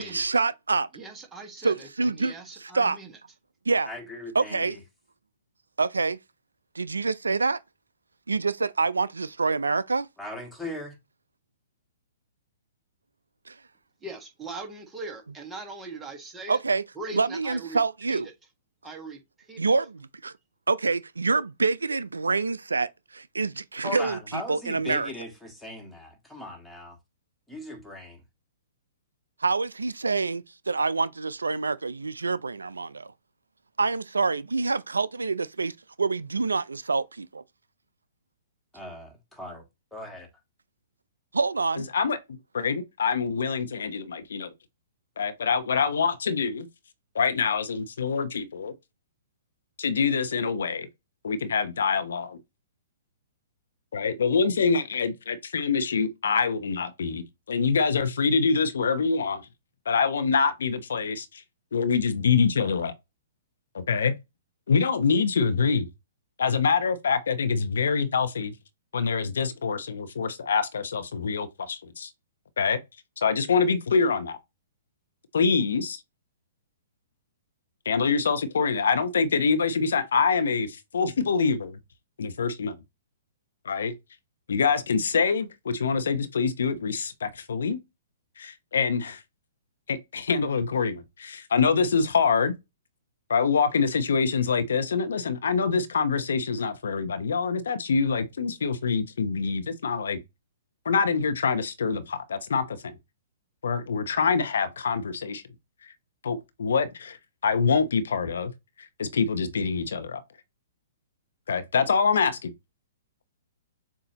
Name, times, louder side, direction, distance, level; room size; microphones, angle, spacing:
voice 1, 0.0-0.9 1.6-2.3 2.6-3.0 3.7-3.9 4.4-4.8 5.8-6.2 6.8-7.6 8.3-10.1 13.5-13.6 16.5-16.8 17.1-18.3 19.6-20.3 20.7-25.1 29.4-33.1 33.8-35.7 36.0-37.4 41.3-41.9, right 4 dB, 85° right, 0.3 m, -26 dB
voice 2, 0.9-1.9 2.2-3.1 14.0-16.6 16.9-17.8 18.1-18.2 18.8-19.6, right 3 dB, 15° right, 1.4 m, -40 dB
voice 3, 3.8-4.8 10.2-11.0 23.8-27.0 27.5-28.2 38.7-39.6 39.9-40.3, left 1 dB, 5° left, 1.8 m, -39 dB
voice 4, 42.5-44.5 45.2-46.7 47.1-48.7 49.8-50.9 51.2-52.4 53.9-57.2 57.5-59.4 59.9-61.4 61.7-62.9 63.7-64.2 64.7-65.9 66.4-68.5 68.9-72.1 72.6-72.8 73.2-74.4 75.3-76.0 77.9-81.8 82.2-82.8 83.6-83.9 84.5-87.8 88.4-89.2 89.9-92.5 93.3-100.2 100.8-102.9 103.6-105.4 105.8-105.9 106.2-107.2 107.4-108.5 108.8-110.2 111.5-112.5, left 5 dB, 70° left, 0.8 m, -25 dB
7.1 x 2.6 x 2.8 m
hypercardioid pair, 120°, 0 cm